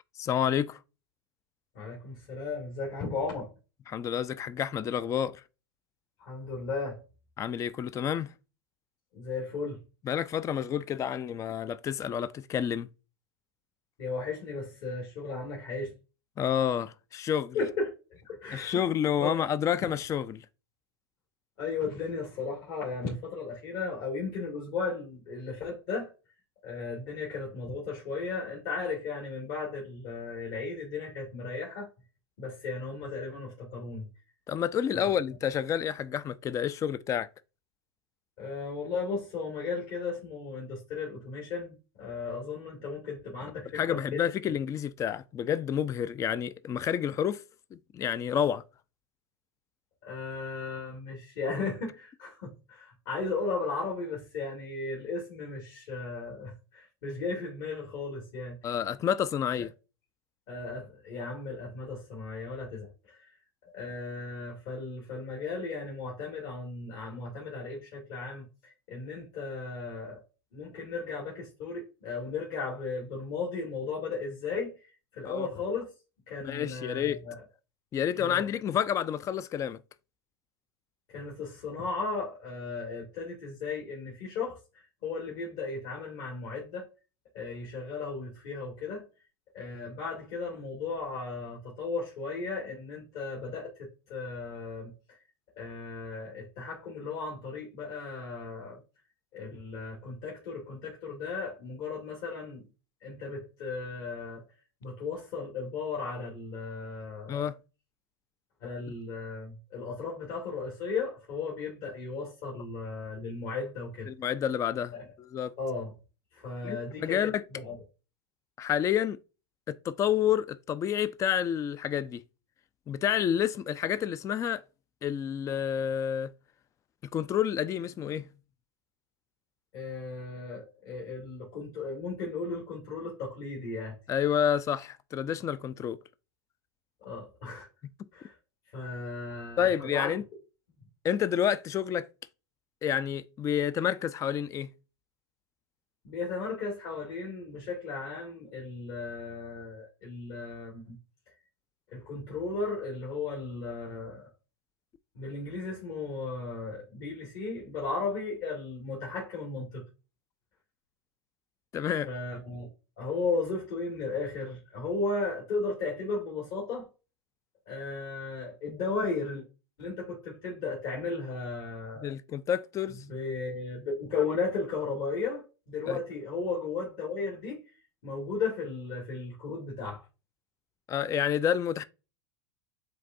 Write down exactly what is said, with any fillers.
السلام عليكم. وعليكم السلام، ازيك يا حاج عمر؟ الحمد لله، ازيك يا حاج احمد؟ ايه الاخبار؟ الحمد لله. عامل ايه؟ كله تمام؟ زي الفل. بقالك فتره مشغول كده عني، ما لا بتسأل ولا بتتكلم. يا وحشني بس الشغل عنك حيشني. اه، الشغل. الشغل وما ادراك ما الشغل. ايوه الدنيا الصراحه يعني الفتره الاخيره او يمكن الاسبوع اللي فات ده. آه، الدنيا كانت مضغوطه شويه، انت عارف يعني من بعد ال- العيد الدنيا كانت مريحه. بس يعني هم تقريبا افتكروني. طب ما تقولي ف الاول، انت شغال ايه يا حاج احمد كده؟ ايه الشغل بتاعك؟ آه، والله بص، هو مجال كده اسمه اندستريال اوتوميشن. اظن انت ممكن تبقى عندك اكتر حاجه فكره بحبها فيك بداية. الانجليزي بتاعك، بجد مبهر، يعني مخارج الحروف يعني روعه. آه مش يعني عايز اقولها بالعربي بس يعني الاسم مش آه مش جاي في دماغي خالص يعني. آه، اتمته صناعيه. آه يا عم الأتمتة الصناعية ولا تزعل. آه فال- فالمجال يعني معتمد عن عن- معتمد على ايه بشكل عام؟ ان انت ممكن نرجع باك ستوري او نرجع ب- بالماضي، الموضوع بدأ ازاي؟ في الاول اه، خالص كان ماشي، يا ريت. آه، يا ريت، وانا عندي كانت ليك مفاجاه بعد ما تخلص كلامك. كانت الصناعة آه، ابتدت ازاي؟ ان في شخص هو اللي بيبدأ يتعامل مع المعدة، آه، يشغلها ويطفيها وكده. آه، بعد كده الموضوع آه، تطور شوية، ان انت بدأت ت- آه، آه، التحكم اللي هو عن طريق بقى الكونتاكتور. الكونتاكتور ده مجرد مثلا انت بت آه، بتوصل الباور على ال اه، على ال- الأطراف بتاعته الرئيسية، فهو بيبدأ يوصل آه، للمعدة وكده. المعده اللي بعدها بالظبط. اه فدي كانت مجالك بقى. حاليا التطور الطبيعي بتاع الحاجات دي، بتاع اللي اسم الحاجات اللي اسمها ال الكنترول القديم اسمه ايه؟ آه، الكنت... ممكن نقول الكنترول التقليدي يعني. ايوه صح، تراديشنال كنترول. اه ف... طيب يعني فبعد انت انت دلوقتي شغلك يعني بيتمركز حوالين ايه؟ بيتمركز حوالين بشكل عام ال ال الكنترولر اللي هو ال- بالانجليزي اسمه بي ال سي، بالعربي المتحكم المنطقي. تمام. فهو وظيفته ايه من الاخر؟ هو تقدر تعتبر ببساطة آه، الدوائر اللي انت كنت بتبدأ تعملها بالكونتاكتورز. ب- بالمكونات الكهربائية، دلوقتي هو جواه الدوائر دي موجودة في ال- في الكروت بتاعته. آه يعني ده المتحكم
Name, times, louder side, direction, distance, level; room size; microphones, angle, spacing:
voice 1, 0.2-0.8 3.9-5.4 7.4-8.3 10.0-12.9 16.4-17.6 18.5-20.5 34.5-37.3 43.7-47.4 47.7-48.6 58.6-59.7 75.2-75.5 76.4-77.2 77.9-79.8 107.3-107.6 114.1-115.5 116.6-117.4 118.6-119.2 119.7-122.2 122.9-124.6 125.0-126.3 127.1-128.2 134.1-136.0 139.6-140.2 141.0-142.1 142.8-144.7 161.7-162.1 172.0-173.0 175.9-176.0 180.9-181.8, left 9 dB, 25° left, 0.3 m, -29 dB
voice 2, 1.7-3.5 6.2-7.0 9.1-9.8 14.0-15.9 17.5-18.8 19.2-19.3 21.6-26.1 26.6-31.9 32.4-34.1 34.9-35.1 38.4-44.2 50.0-58.6 59.5-59.6 60.5-63.3 63.7-70.2 70.5-75.9 76.3-77.4 78.2-78.4 81.1-86.9 87.3-89.0 89.5-95.2 95.6-98.8 99.3-102.7 103.0-104.5 104.8-107.4 108.6-114.1 114.9-115.0 115.6-115.9 116.3-117.8 129.7-133.9 137.0-137.7 138.1-138.4 138.7-140.2 146.0-151.0 151.9-154.3 155.1-159.8 162.0-162.7 163.0-166.9 167.7-169.4 169.8-172.1 173.1-177.7 178.0-180.0, left 4 dB, 60° left, 1.9 m, -35 dB
7.6 x 2.6 x 2.5 m
hypercardioid pair, 105°, 13 cm